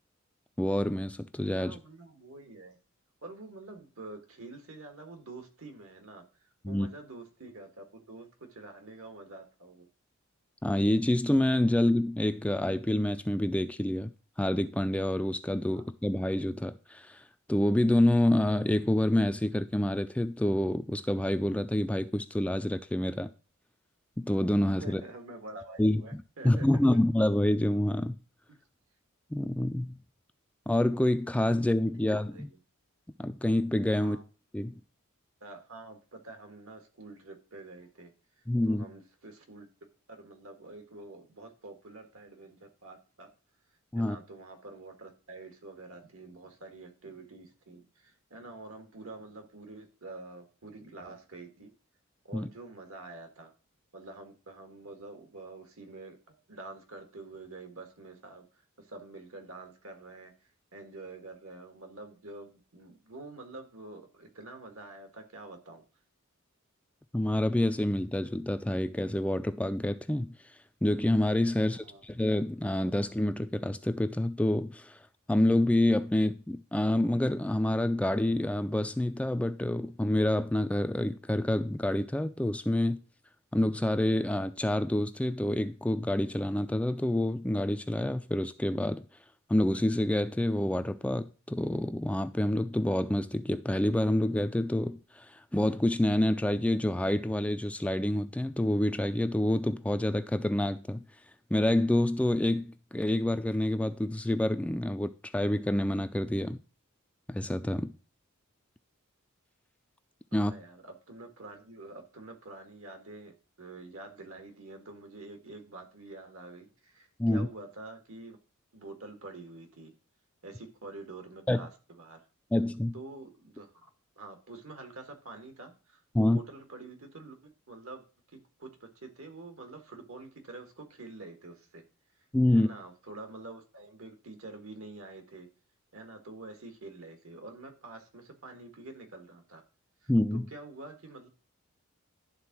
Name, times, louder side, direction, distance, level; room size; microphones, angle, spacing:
voice 1, 0.6-1.8 6.6-6.9 10.6-14.1 14.4-17.2 17.5-23.3 24.2-25.0 25.8-26.0 26.4-28.2 29.3-30.0 30.7-32.5 33.2-34.2 34.5-34.8 38.5-38.9 43.9-44.2 52.3-52.5 67.1-70.3 70.8-75.0 75.3-83.0 83.5-89.0 89.5-101.0 101.5-106.6 107.3-107.9 110.3-110.5 117.2-117.5 121.5-121.6 122.5-122.9 126.1-126.4 132.3-132.7 140.1-140.5, left 1 dB, 5° left, 0.4 m, -27 dB
voice 2, 1.6-2.8 3.2-9.9 15.7-15.9 24.8-26.7 26.9-27.0 31.9-32.6 34.0-34.2 35.4-38.1 38.6-39.7 40.1-43.3 43.9-51.7 52.2-53.5 53.9-60.3 60.7-65.8 71.7-72.0 110.3-118.4 118.7-119.9 120.4-122.2 122.9-123.9 124.2-128.0 128.3-131.8 132.5-135.5 135.9-139.6 140.0-141.3, right 2 dB, 80° right, 1.8 m, -47 dB
11.5 x 3.8 x 5.9 m
head